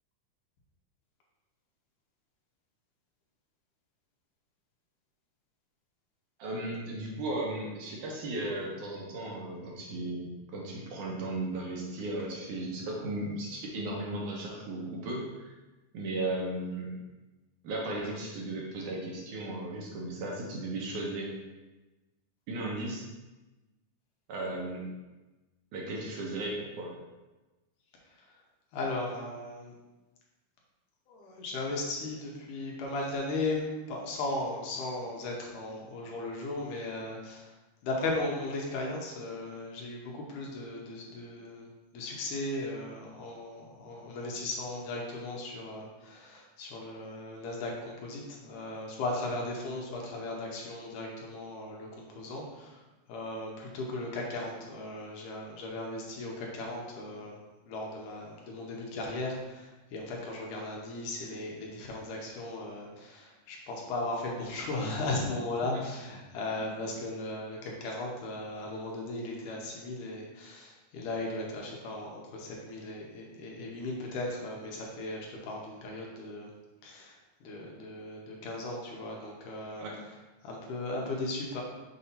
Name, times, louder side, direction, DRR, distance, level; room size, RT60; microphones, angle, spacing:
voice 1, 6.4-15.5 15.9-16.9 17.6-21.3 22.5-23.1 24.3-24.8 25.7-27.0 65.6-65.8 66.6-66.8 79.8-80.0, right 2 dB, 70° right, -2 dB, 2.4 m, -36 dB
voice 2, 28.7-29.7 31.1-37.5 37.8-41.7 41.9-52.8 53.1-57.4 57.7-76.5 76.8-79.9 80.4-81.6, left 2 dB, 75° left, -1 dB, 2.4 m, -37 dB
6.5 x 2.8 x 5.6 m, 1.1 s
omnidirectional pair, 3.8 m